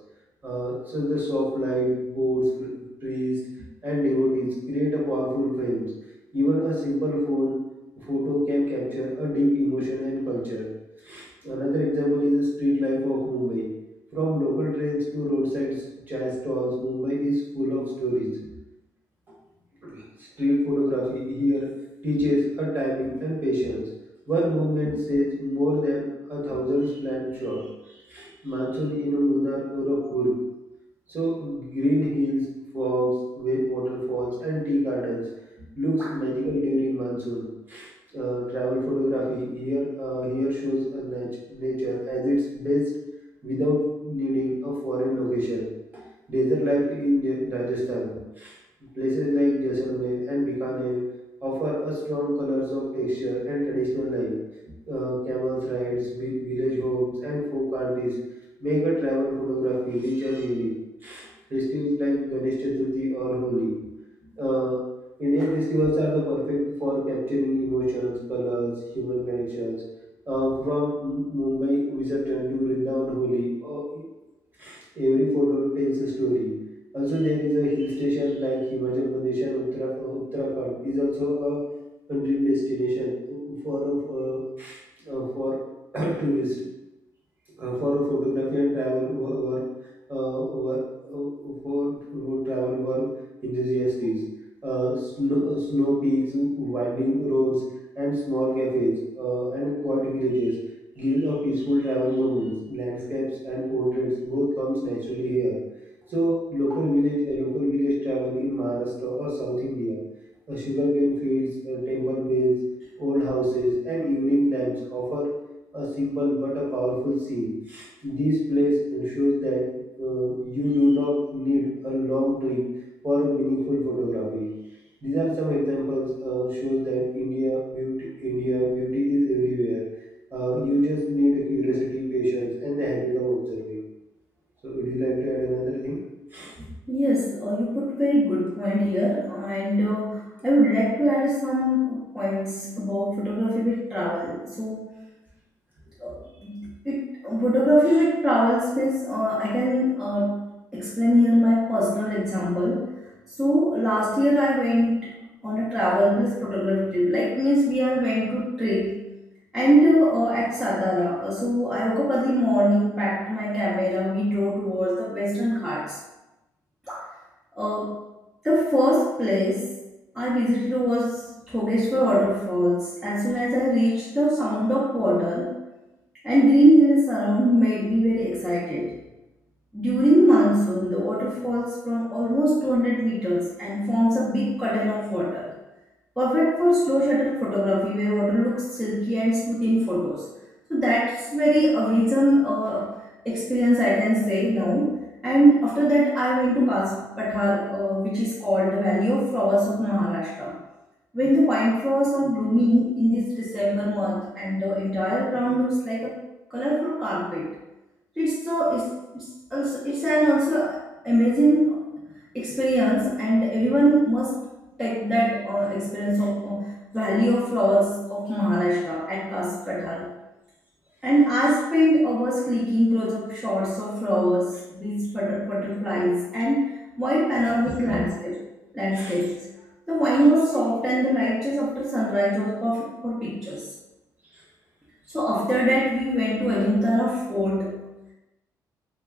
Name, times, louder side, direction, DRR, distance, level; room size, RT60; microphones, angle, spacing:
voice 1, 0.4-2.7 3.0-3.4 3.8-5.9 6.3-7.6 8.0-10.7 11.0-13.7 14.1-18.4 19.8-21.7 22.0-23.9 24.3-30.4 31.1-32.5 32.7-35.2 35.7-37.9 38.1-42.9 43.4-46.0 46.3-48.5 48.9-51.1 51.4-54.4 54.9-58.2 58.6-60.7 61.0-63.7 64.4-64.8 65.2-69.8 70.3-74.0 74.6-76.6 76.9-81.6 82.1-85.6 85.9-86.7 87.6-89.7 90.1-93.1 93.4-94.3 94.6-97.6 98.0-100.6 101.0-105.6 106.1-110.0 110.5-112.6 113.0-115.3 115.7-119.6 120.0-122.7 123.0-124.5 125.0-129.8 130.3-133.8 134.6-136.0 136.3-136.5 227.5-228.0 229.0-229.2, equal, 30° right, -5 dB, 0.8 m, -26 dB
voice 2, 136.9-144.8 146.0-146.2 146.4-152.9 153.4-155.1 155.4-159.0 159.5-166.0 166.9-167.1 167.6-168.0 168.4-169.7 170.1-175.6 176.2-178.9 179.7-185.5 186.2-190.2 190.7-192.9 193.2-200.6 201.1-206.1 206.5-207.5 208.2-211.9 212.3-214.4 214.8-220.1 221.0-228.4 228.7-229.5 229.9-233.7 235.1-237.9, equal, 5° right, -8 dB, 0.5 m, -22 dB
2.3 x 2.1 x 3.3 m, 0.98 s
cardioid pair, 135°, 7 cm